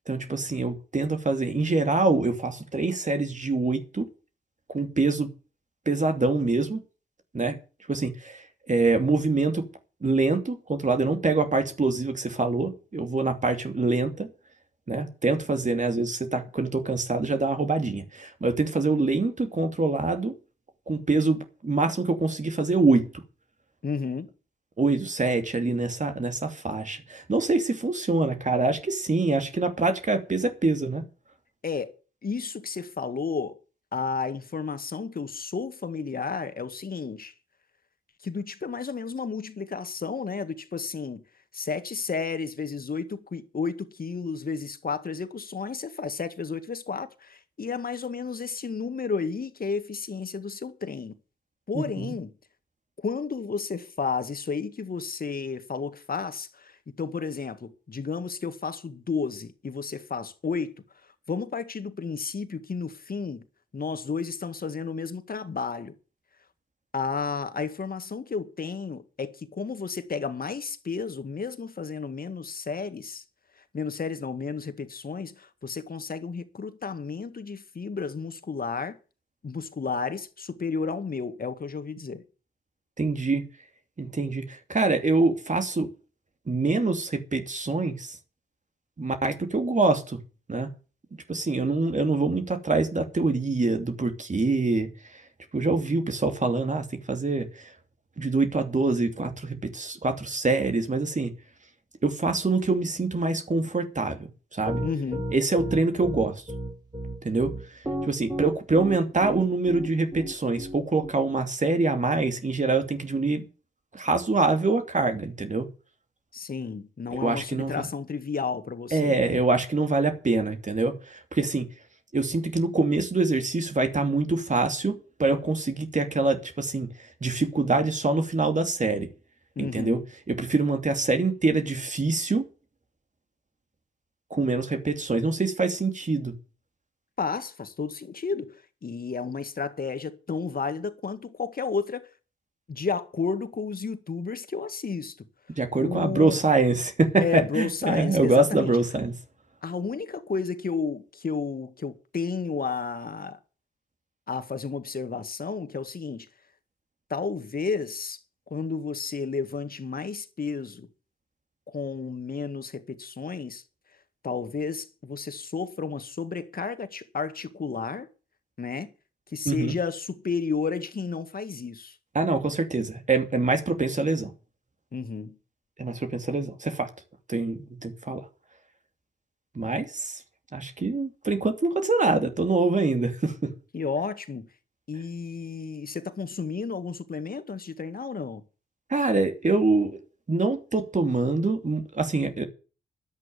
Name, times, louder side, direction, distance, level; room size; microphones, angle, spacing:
voice 1, 0.1-4.1 4.7-5.3 5.9-6.8 7.3-7.6 7.9-9.7 10.0-14.3 14.9-20.3 20.9-23.1 24.8-31.0 51.7-52.1 83.0-83.5 84.0-85.9 86.5-88.2 89.0-90.2 90.5-90.7 91.3-94.9 95.5-97.7 98.2-101.3 102.0-104.2 104.5-104.8 105.3-106.4 107.2-107.5 108.0-113.5 113.9-115.7 117.2-117.9 118.9-121.7 122.1-126.9 127.2-129.1 129.6-130.0 130.3-132.4 134.3-136.3 145.6-149.1 169.4-169.8 172.1-174.3 175.8-176.9 177.3-178.2 179.5-180.2 180.5-183.5 188.9-190.0 190.3-192.4, right 3 dB, 40° right, 2.7 m, -25 dB
voice 2, 23.8-24.3 31.6-31.9 32.2-33.6 33.9-37.3 38.2-41.2 41.5-51.1 51.7-52.3 53.0-60.8 61.3-63.4 63.7-65.9 66.9-73.2 73.7-79.0 79.4-82.2 104.8-105.2 116.3-119.4 129.6-130.0 137.2-142.1 142.7-145.2 145.8-146.4 147.2-148.8 149.6-153.4 154.3-156.3 157.1-158.2 158.5-160.9 161.7-163.6 164.2-168.1 168.6-168.9 169.3-172.0 174.9-175.4 183.7-184.5 184.9-188.4, left 5 dB, 50° left, 2.0 m, -32 dB
Piano, 104.6-111.1, equal, 20° right, 4.5 m, -33 dB
10.5 x 8.2 x 9.1 m
supercardioid pair, 45°, 19 cm